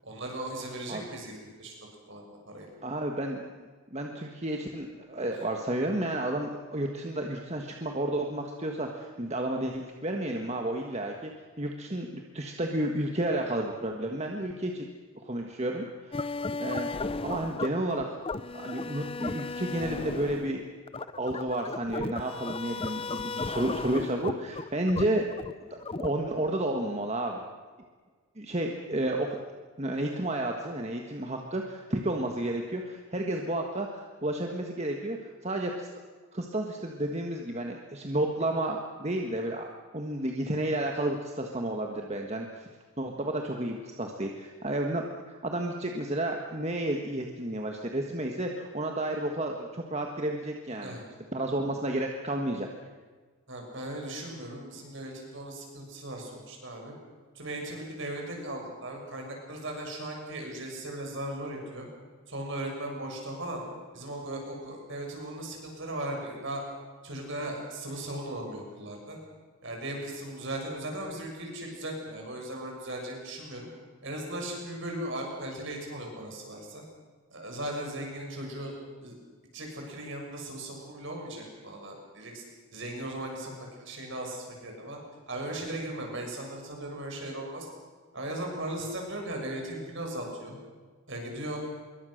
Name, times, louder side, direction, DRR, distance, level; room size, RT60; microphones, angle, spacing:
voice 1, 0.0-1.7 2.1-2.7 50.8-51.0 53.5-56.9 57.4-61.9 62.3-63.6 63.9-66.6 67.0-69.2 69.6-73.7 74.0-76.8 77.3-79.2 79.5-82.4 82.7-85.0 85.3-87.7 88.1-90.6 91.1-91.6, right 1 dB, 55° right, 1 dB, 6.9 m, -37 dB
voice 2, 2.8-3.4 3.9-11.3 11.6-14.8 15.1-16.3 16.6-16.9 17.2-18.2 18.5-20.6 21.2-25.2 25.7-27.4 28.4-29.4 29.8-35.9 36.3-42.7 43.0-51.0 51.3-52.7, right 1 dB, 30° right, 2 dB, 1.6 m, -31 dB
sound 1, 16.1-26.5, left 3 dB, 25° left, 0.6 m, -35 dB
25.5 x 22.5 x 6.6 m, 1.5 s
head